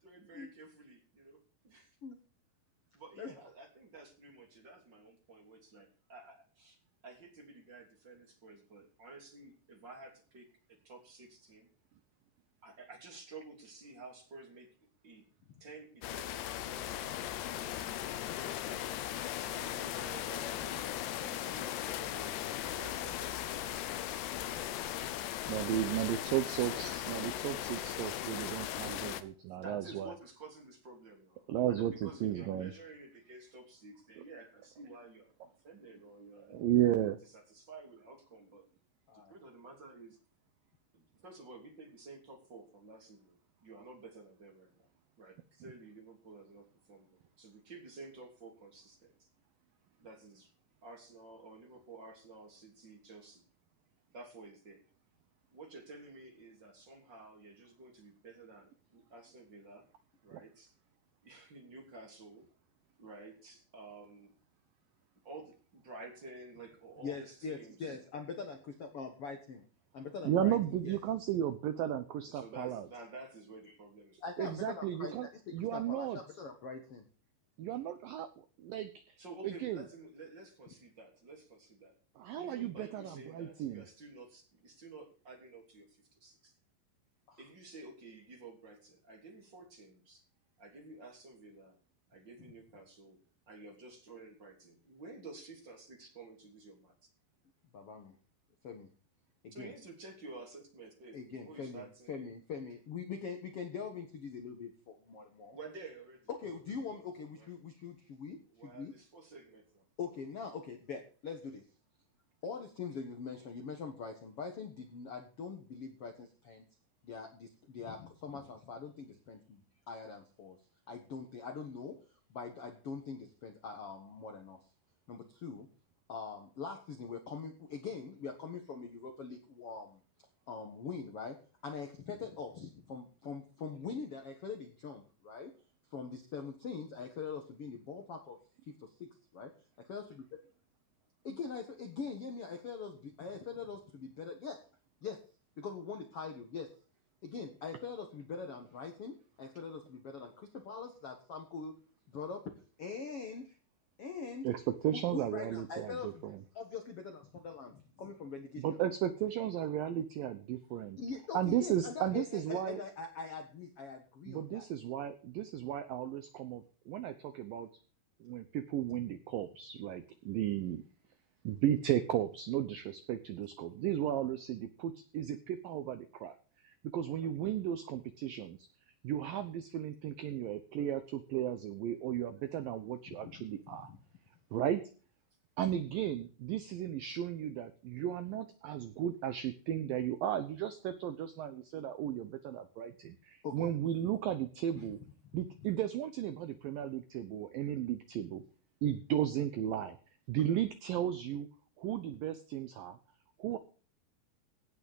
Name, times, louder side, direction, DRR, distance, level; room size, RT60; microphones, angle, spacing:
voice 1, 0.0-2.0 2.9-6.8 7.0-10.5 10.8-11.7 12.6-14.7 15.0-15.2 15.6-18.8 19.4-24.9 25.7-26.2 29.5-36.8 37.3-38.7 39.1-40.2 40.9-44.9 45.2-49.3 50.0-50.5 50.8-53.5 54.1-54.8 55.5-59.9 60.2-60.7 61.2-62.4 63.0-64.3 65.2-68.0 72.3-74.4 79.2-82.0 82.4-86.5 87.4-90.2 90.6-91.8 92.1-93.2 93.5-96.9 99.5-102.3 105.5-107.5 108.5-109.9, right 3 dB, 30° right, 2 dB, 3.2 m, -52 dB
sound 1, 16.0-29.2, left 12 dB, 85° left, 3.1 m, -38 dB
voice 2, 25.5-30.1 31.5-32.7 36.5-37.2 60.3-60.4 70.2-72.9 74.4-76.2 77.6-78.3 78.6-79.2 79.4-79.8 82.2-83.8 154.4-156.4 158.6-161.0 161.3-162.8 164.3-167.7 168.2-170.8 171.4-176.4 176.6-178.7 179.0-183.9 184.5-184.8 185.6-195.0 195.3-198.4 198.8-200.0 200.3-201.5 201.8-203.0 203.4-203.6, right 11 dB, 75° right, 11 dB, 2.1 m, -34 dB
voice 3, 67.0-69.6 69.9-71.0 74.2-75.3 75.6-77.0 87.3-87.4 97.7-98.2 98.6-98.9 99.4-99.7 101.1-105.6 106.3-108.9 110.0-111.7 112.4-116.6 117.0-119.6 119.9-120.6 120.9-122.0 122.3-124.6 125.1-125.7 126.1-130.0 130.5-135.5 135.9-138.4 138.7-139.5 139.8-140.1 141.2-144.6 145.0-145.2 145.6-146.7 147.2-151.7 152.1-152.5 152.8-153.5 154.0-154.5 154.9-156.2 156.5-158.8 161.0-164.7 183.1-183.4 183.7-184.0 193.4-193.7 194.8-194.9, left 5 dB, 65° left, 5 dB, 1.4 m, -43 dB
17.0 x 6.2 x 7.0 m, 0.39 s
omnidirectional pair, 5.1 m